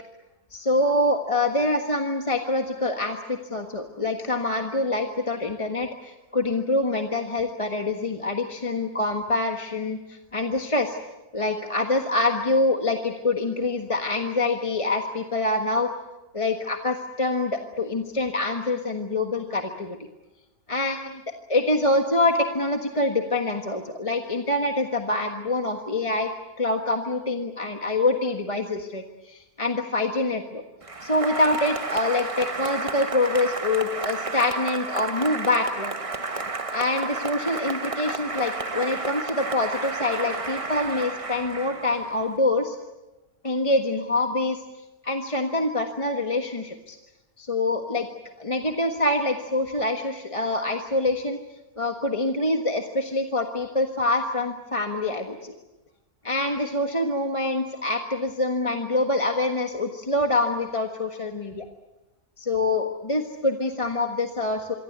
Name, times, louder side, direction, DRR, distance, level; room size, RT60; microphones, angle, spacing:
voice 1, 0.5-11.0 11.3-15.9 16.3-20.0 20.7-26.3 26.6-30.6 31.0-35.9 36.7-42.8 43.4-44.6 45.0-47.0 47.4-48.1 48.4-51.4 51.8-55.5 56.2-61.6 62.4-64.7, left 2 dB, 20° left, 4 dB, 1.4 m, -25 dB
Applause, 30.8-42.3, right 3 dB, 25° right, 1.1 m, -32 dB
26.5 x 24.0 x 8.1 m, 1.0 s
omnidirectional pair, 1.6 m